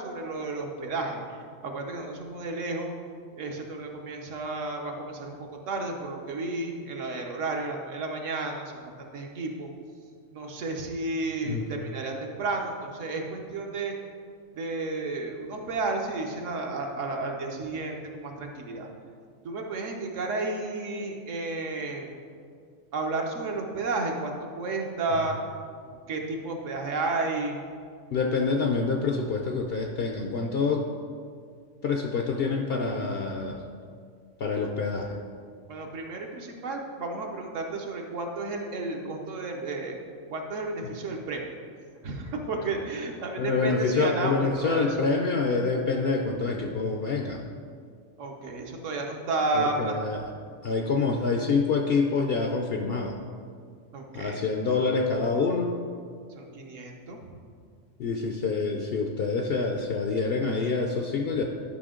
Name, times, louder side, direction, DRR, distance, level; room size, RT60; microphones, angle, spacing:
voice 1, 0.0-2.9 3.3-9.7 10.3-13.9 14.5-18.9 19.4-22.1 22.9-25.4 25.9-27.6 35.7-40.0 40.3-41.6 42.0-44.9 48.2-50.0 53.9-54.5 56.3-57.3, right 3 dB, 65° right, 2 dB, 1.2 m, -32 dB
voice 2, 28.1-30.9 31.8-33.7 34.4-35.2 43.4-47.4 49.5-50.3 50.6-53.2 54.1-55.7 58.0-61.4, left 4 dB, 60° left, 3 dB, 0.6 m, -26 dB
10.5 x 5.7 x 3.7 m, 2.2 s
omnidirectional pair, 1.4 m